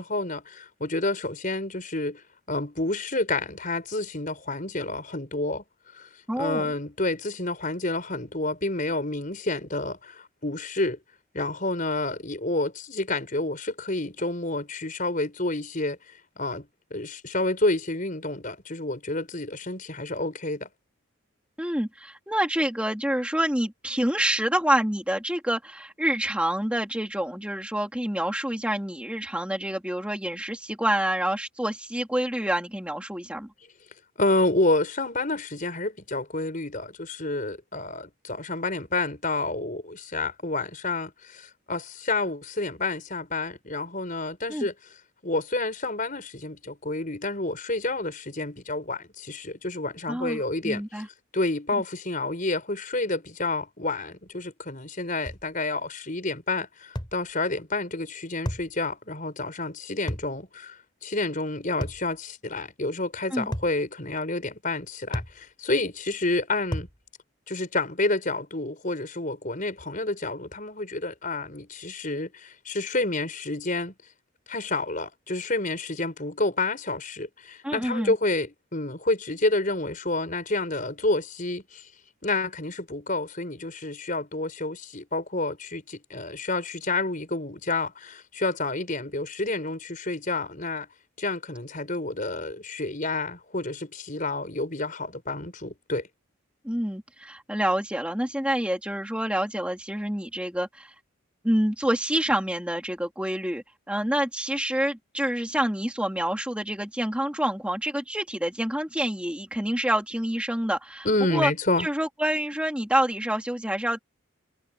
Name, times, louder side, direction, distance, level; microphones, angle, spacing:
voice 1, 0.0-5.6 5.9-6.1 6.4-11.0 11.3-16.0 16.4-20.7 34.2-44.7 45.2-51.0 51.3-66.9 67.5-73.9 74.5-81.9 82.2-90.9 91.2-96.1 111.0-111.9, left 2 dB, 40° left, 5.4 m, -29 dB
voice 2, 6.3-6.7 21.6-33.5 44.5-44.7 50.1-51.1 51.7-51.8 63.3-63.5 77.6-78.1 96.6-100.9 101.4-111.5 111.8-114.0, right 1 dB, 5° right, 2.5 m, -27 dB
sound 1, 55.3-55.5 56.9-57.2 58.4-58.7 60.1-60.3 61.8-62.1 63.5-63.8 65.1-65.4 66.7-67.0, equal, 20° left, 3.5 m, -32 dB
head